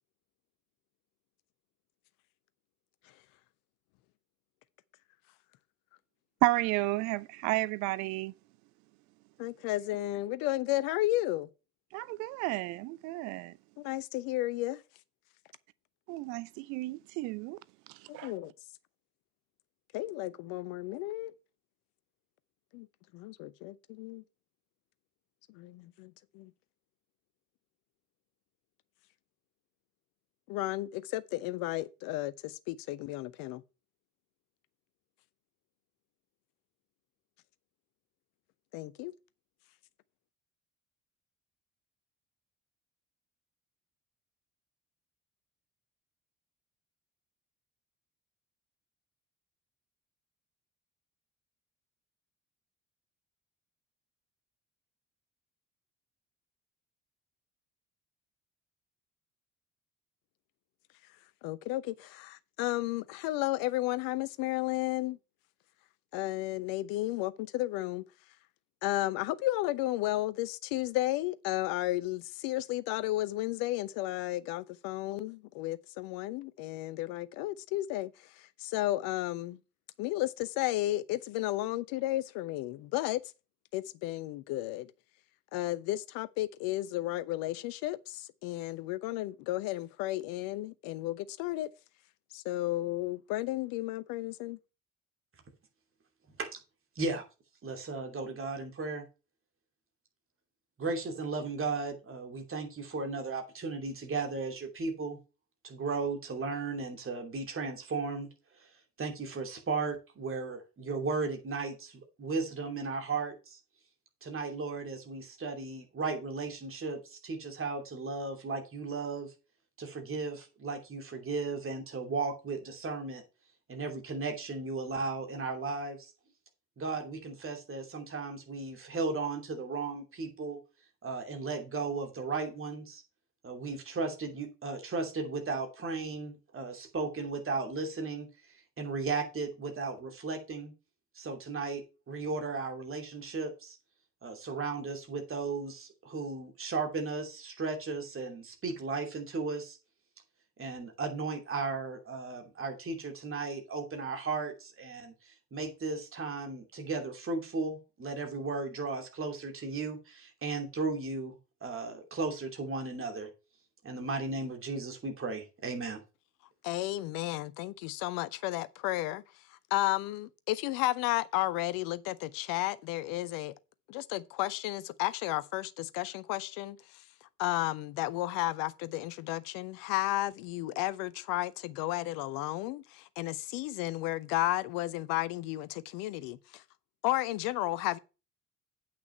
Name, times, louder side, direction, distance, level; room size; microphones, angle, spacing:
voice 1, 6.4-8.3 11.9-13.5 16.1-17.6 18.1-18.3, right 20 dB, 50° right, 0.4 m, -31 dB
voice 2, 9.4-11.5 13.8-14.8 18.1-18.5 19.9-21.3 22.7-22.9 23.1-24.2 25.5-26.5 30.5-33.6 38.7-39.1 61.4-65.2 66.1-68.0 68.8-78.1 78.6-79.6 80.0-83.2 83.7-84.9 85.5-91.7 92.3-94.6 166.6-169.2 169.7-173.5 173.9-177.0 177.4-186.6 187.0-188.0, left 17 dB, 55° left, 0.8 m, -33 dB
voice 3, 97.6-99.0 100.8-105.2 105.6-108.3 109.0-113.6 114.2-119.3 119.8-123.2 123.7-126.1 126.8-130.6 131.0-133.0 133.4-138.3 138.8-140.7 141.1-143.8 144.2-149.8 150.6-163.3 163.8-166.0, right 4 dB, 30° right, 2.9 m, -35 dB
8.4 x 6.0 x 5.5 m
figure-of-eight pair, 55°, 40 cm